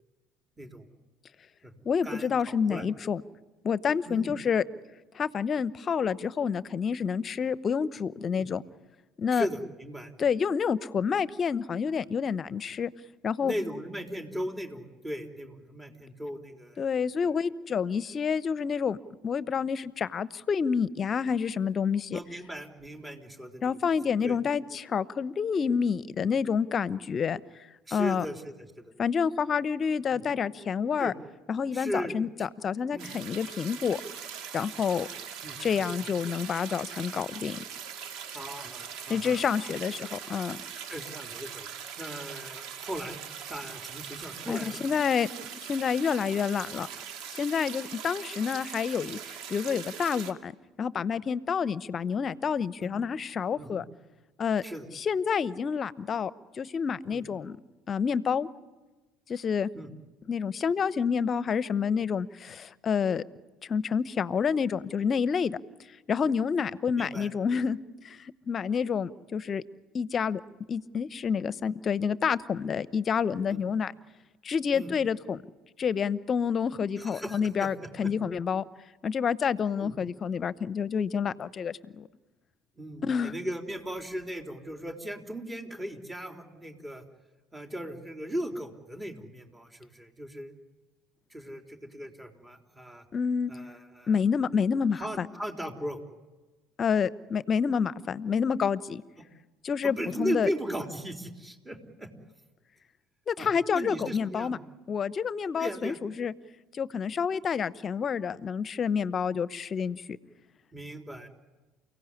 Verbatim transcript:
那种叫什么我也不知道是甘草哪一种，我单纯就嗯。是它反正泡了之后呢，肯定是能吃，不用煮的那种。那是的，明白。对，用那种纯麦片好像有点有点难吃，然后那种是麦片粥，那种对，那种是麦片粥，那个对，所以我会整一些就是那种我也不知道那是炸脆米呀还是什么东西。哦，明白明白你说的然后放一这个意思，对。点那种带巧克力米的那种感觉。呃，是的是的是的。反正花花绿绿的，带点儿甜味儿，是，然后一般早是。晨早早餐再啃一个苹果，然后这嗯。样就能把早餐搞定。啊哈，啊哈。这上学的时候，嗯。这是上学的时候，那后来大什么学校是后哎呀，来的？现在现在越来越懒了。现在就当时呢，还有一比如说有个大碗，然后把麦片倒进去，把牛奶倒进去，然后拿勺嗯。喝。呃，是的。现在已经懒到就去买那种，呃，面包，就是嗯。那种香蕉型面包还是什么那种，呃，成成条儿的那种，就是那一类的。然后牛奶会明白。买那种买那种就是一加仑一诶，是那个三对，那个大桶的一加仑的牛奶，直接对着嗯。桶，这边咚咚咚喝几口，然后那边儿啃几口面包，然后这边儿再咚咚咚喝几嗯。口，那边儿啃就就已经懒到这个程度了。嗯，你那个面包是那种就是说加中间可以加那个，呃，叫这个热狗的那种面包，是不是？就是就是这个这个叫什么，呃，嗯，呃没那么没那么麻，hot 烦。hotdog roll。呃，没没那么麻烦，没那么高级，就是哦，不是，普通的那并不高级其实。那它还啊，叫热狗问题是什面包嘛，么样的？我这个面包对呀对呀。纯属是就可能稍微带点儿甜味儿的，能吃的面包就吃进去。明白。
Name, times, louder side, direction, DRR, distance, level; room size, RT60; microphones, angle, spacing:
voice 1, 0.6-0.9 1.6-1.7 2.0-2.9 4.1-4.3 8.3-8.5 9.3-10.1 13.4-16.9 22.1-23.8 24.2-24.4 27.9-28.9 30.1-30.2 31.0-31.1 31.7-32.3 32.9-33.1 35.4-35.8 38.3-39.4 40.9-41.7 42.0-43.2 43.5-44.8 52.8-52.9 53.5-53.8 54.6-54.9 57.1-57.2 59.7-59.9 67.0-67.3 73.5-73.6 74.7-74.9 77.0-77.7 79.8-79.9 82.8-87.0 87.5-90.5 91.3-93.0 93.5-94.2 94.9-96.0 99.8-102.1 103.4-104.6 105.6-106.0 110.7-111.3, equal, 15° right, 3 dB, 3.8 m, -37 dB
voice 2, 1.8-3.2 3.6-4.6 5.1-8.6 9.2-9.5 10.2-12.9 13.2-13.5 16.8-19.0 19.2-22.2 23.6-27.4 27.9-28.3 29.0-31.1 31.5-34.0 34.5-35.1 35.6-37.6 39.1-40.6 44.5-46.9 47.3-50.5 50.8-53.8 54.4-54.6 54.9-57.6 57.9-58.5 59.3-59.7 60.3-63.2 63.6-65.6 66.1-67.8 68.0-69.6 69.9-70.4 70.7-73.9 74.4-75.4 75.8-78.6 79.0-82.1 83.0-83.3 93.1-93.5 94.1-95.3 96.8-99.0 99.6-100.5 103.3-104.6 104.9-106.3 106.7-110.2, left 6 dB, 40° left, 17 dB, 0.9 m, -28 dB
sound 1, 33.0-50.3, right 8 dB, 65° right, 2.3 m, -41 dB
29.5 x 17.0 x 9.9 m, 1.2 s
hypercardioid pair, 65°, 0 cm